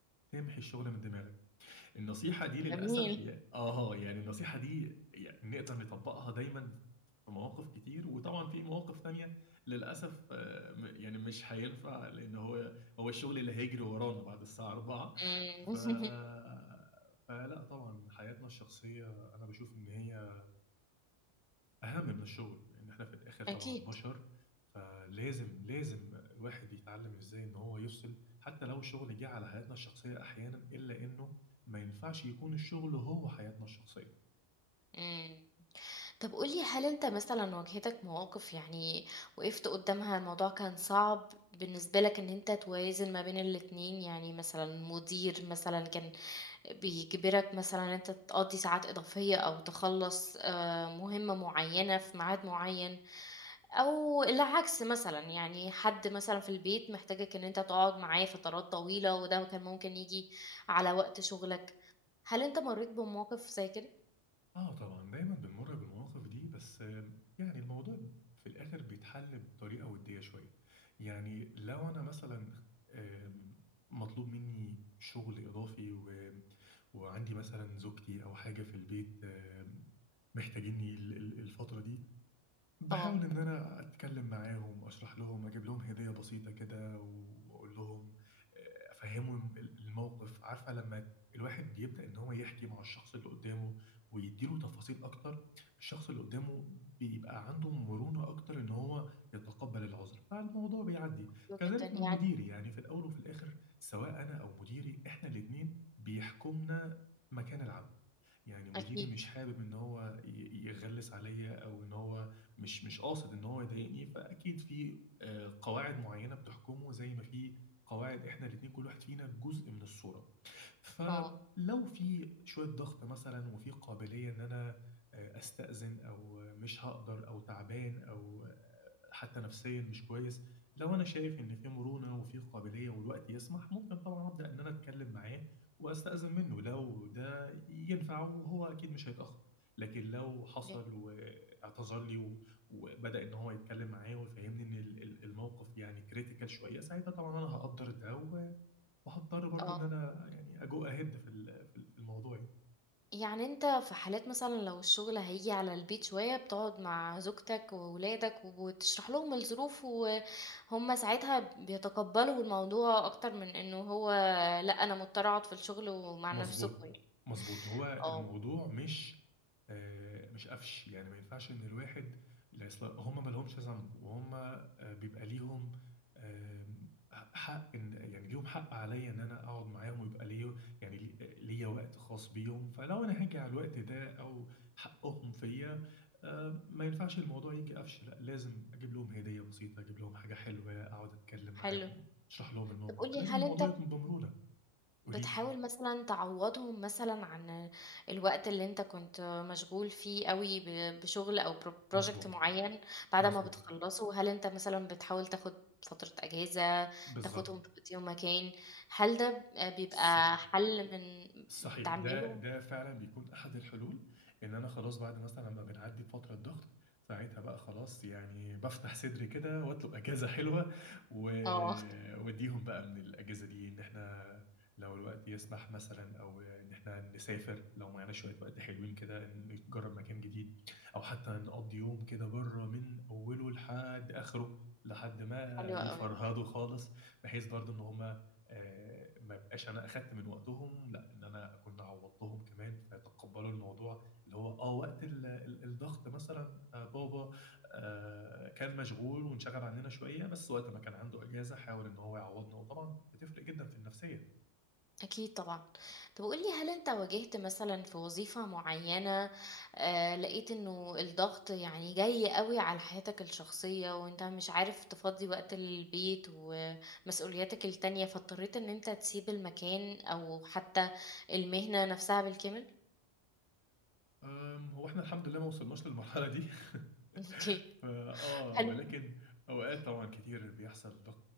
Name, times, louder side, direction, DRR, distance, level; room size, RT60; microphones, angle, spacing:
voice 1, 0.3-1.3 1.6-6.8 7.3-15.4 15.7-16.8 17.3-20.5 21.8-24.2 24.7-28.2 28.4-31.3 31.7-34.1 64.5-68.1 68.4-72.6 72.9-73.5 73.9-79.8 80.3-82.0 82.8-91.0 91.3-103.5 103.8-106.9 107.3-107.9 108.2-117.5 117.9-121.3 121.6-124.7 125.1-130.4 130.8-135.4 135.8-139.3 139.8-148.5 149.1-152.5 166.3-166.7 167.3-169.1 169.7-172.2 172.5-175.8 176.2-192.0 192.3-194.3 195.0-195.4 201.9-202.2 203.2-203.5 207.1-207.4 209.9-210.1 211.5-216.6 217.1-224.4 224.8-234.5 234.8-238.2 238.5-244.0 244.3-254.2 274.2-276.8 277.1-281.2, left 1 dB, 25° left, 6 dB, 1.1 m, -44 dB
voice 2, 2.7-3.2 15.2-16.1 23.5-23.8 35.0-35.4 35.7-41.2 41.5-61.9 62.3-63.9 82.9-83.1 101.5-101.6 101.9-102.2 108.7-109.3 121.1-121.3 149.6-149.8 153.1-166.7 167.4-168.2 191.6-191.9 193.0-193.6 195.1-205.5 205.8-207.1 207.4-211.4 211.8-212.4 221.4-221.8 235.6-236.1 255.1-272.7 277.2-277.6 278.1-278.7, left 2 dB, 5° left, 8 dB, 0.5 m, -37 dB
14.5 x 14.0 x 3.3 m, 0.70 s
omnidirectional pair, 1.2 m